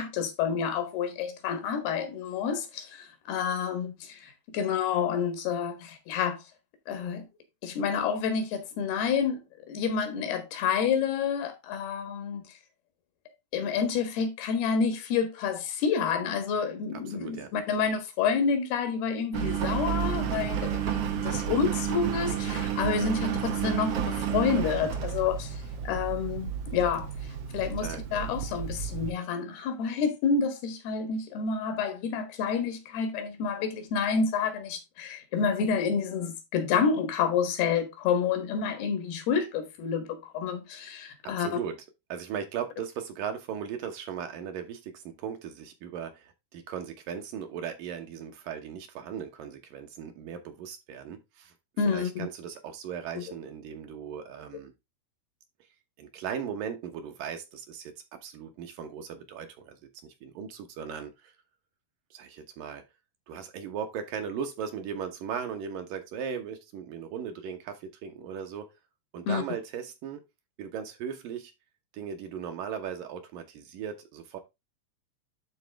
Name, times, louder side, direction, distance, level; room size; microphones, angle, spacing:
voice 1, 0.0-6.4 6.9-7.2 7.6-9.4 9.7-12.4 13.5-25.5 25.8-27.1 27.5-41.5 51.8-52.3 53.2-53.3 69.3-69.4, left 6 dB, 80° left, 3.4 m, -29 dB
voice 2, 16.9-17.5 27.8-28.0 41.2-41.8 42.1-51.5 51.8-54.7 56.0-61.3 62.1-62.8 63.3-68.7 69.1-70.2 70.6-71.5 71.9-74.4, right 7 dB, 70° right, 2.5 m, -38 dB
Engine, 19.3-29.1, right 8 dB, 85° right, 1.3 m, -31 dB
11.5 x 4.1 x 3.4 m
omnidirectional pair, 4.4 m